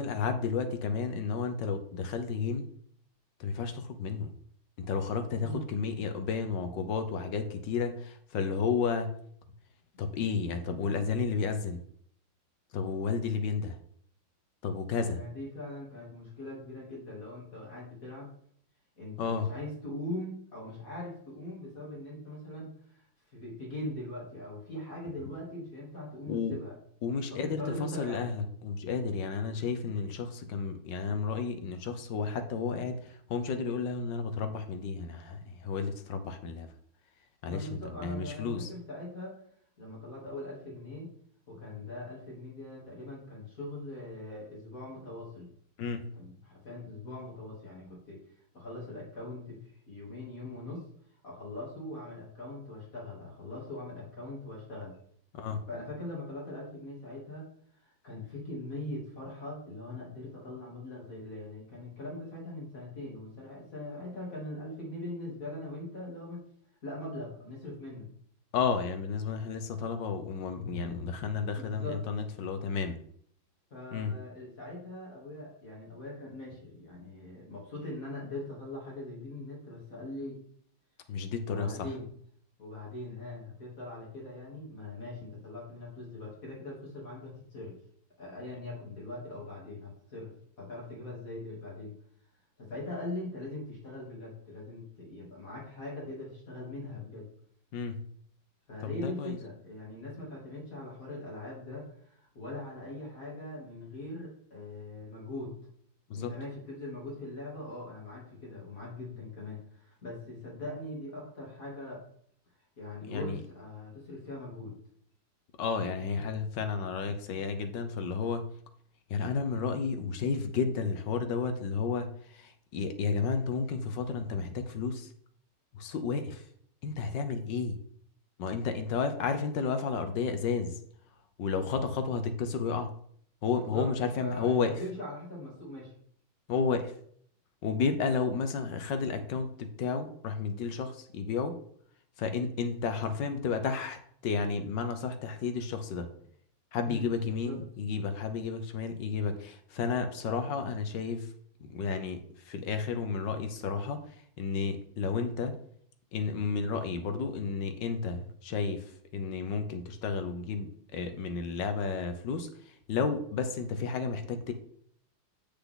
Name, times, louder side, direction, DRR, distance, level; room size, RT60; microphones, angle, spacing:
voice 1, 0.0-2.7 3.4-4.3 4.8-9.1 10.0-11.8 12.7-13.8 14.6-15.2 19.2-19.5 26.3-26.6 27.0-36.7 37.4-38.7 45.8-46.1 55.3-55.6 68.5-73.0 73.9-74.1 81.1-81.7 97.7-98.0 98.8-99.4 106.1-106.4 113.1-113.4 115.6-118.5 119.1-125.1 125.7-126.4 126.8-127.8 128.4-130.8 131.4-132.9 133.4-134.7 136.5-136.9 137.6-141.6 142.2-146.1 146.7-151.3 151.6-155.5 156.1-164.5, left 5 dB, 65° left, 9 dB, 1.4 m, -32 dB
voice 2, 15.1-18.3 19.0-23.1 23.3-26.7 27.3-28.3 37.5-39.3 39.8-41.1 41.5-45.5 46.1-48.2 48.5-50.8 51.2-54.9 55.7-57.5 57.8-66.4 66.8-68.1 71.5-72.0 73.7-80.4 81.5-82.1 82.6-87.8 88.2-91.9 92.6-97.3 98.7-105.6 106.1-112.0 112.8-114.7 133.5-135.9 146.8-147.6, left 2 dB, 40° left, -4 dB, 3.4 m, -41 dB
8.0 x 6.8 x 3.8 m, 0.63 s
omnidirectional pair, 2.4 m